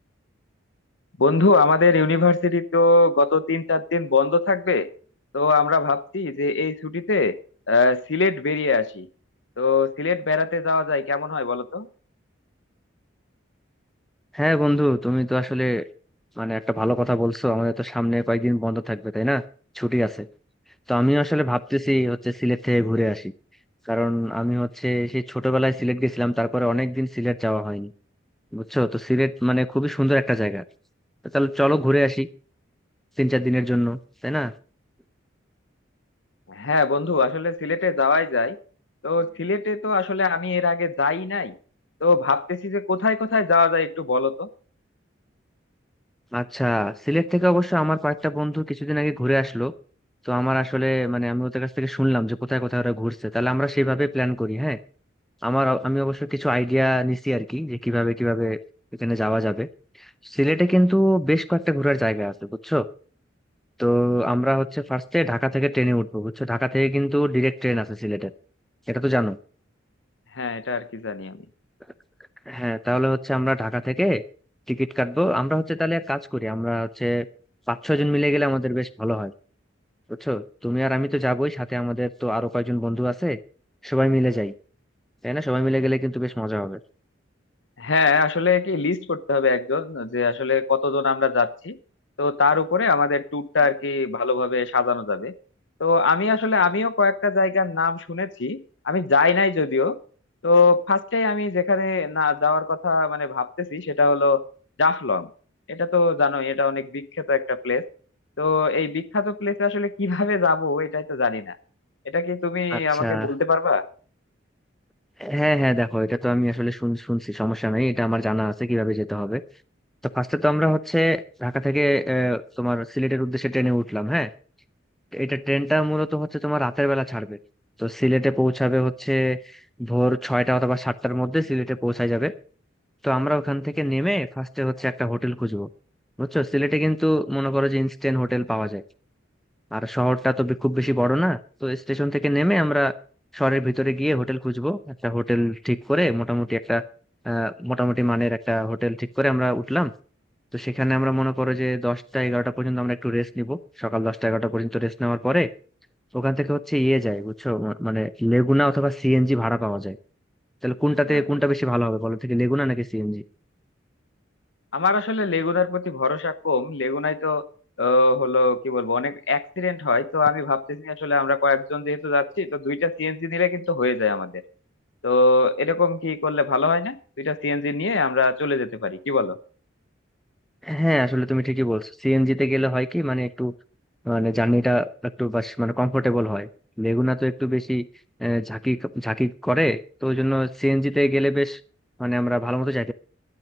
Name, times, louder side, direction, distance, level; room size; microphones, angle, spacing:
voice 1, 1.2-4.9 5.3-7.4 7.7-9.1 9.6-11.9 36.5-38.6 39.0-41.5 42.0-44.5 70.3-71.4 87.8-91.8 92.2-95.3 95.8-100.0 100.4-104.4 104.8-105.3 105.7-107.8 108.4-111.6 112.1-113.8 161.1-161.2 164.7-167.4 167.8-174.4 175.0-179.4, left 3 dB, 70° left, 0.9 m, -22 dB
voice 2, 14.3-15.8 16.4-19.4 19.8-20.3 20.9-23.3 23.9-27.9 28.5-30.6 31.3-32.3 33.2-34.5 46.3-49.7 50.2-54.8 55.4-58.6 59.0-59.7 60.0-62.9 63.8-68.3 68.9-69.4 72.5-74.2 74.7-77.3 77.7-79.3 80.1-83.4 83.8-84.5 85.2-86.8 112.7-113.3 115.2-119.4 120.1-124.3 125.1-127.4 127.8-132.3 133.0-135.7 136.2-138.8 139.7-142.9 143.3-146.8 147.2-149.9 150.5-155.5 156.1-160.0 160.6-163.2 180.6-183.5 184.0-186.5 186.8-187.9 188.2-191.6 192.0-192.9, equal, ahead, 0.5 m, -23 dB
12.5 x 11.0 x 5.1 m
head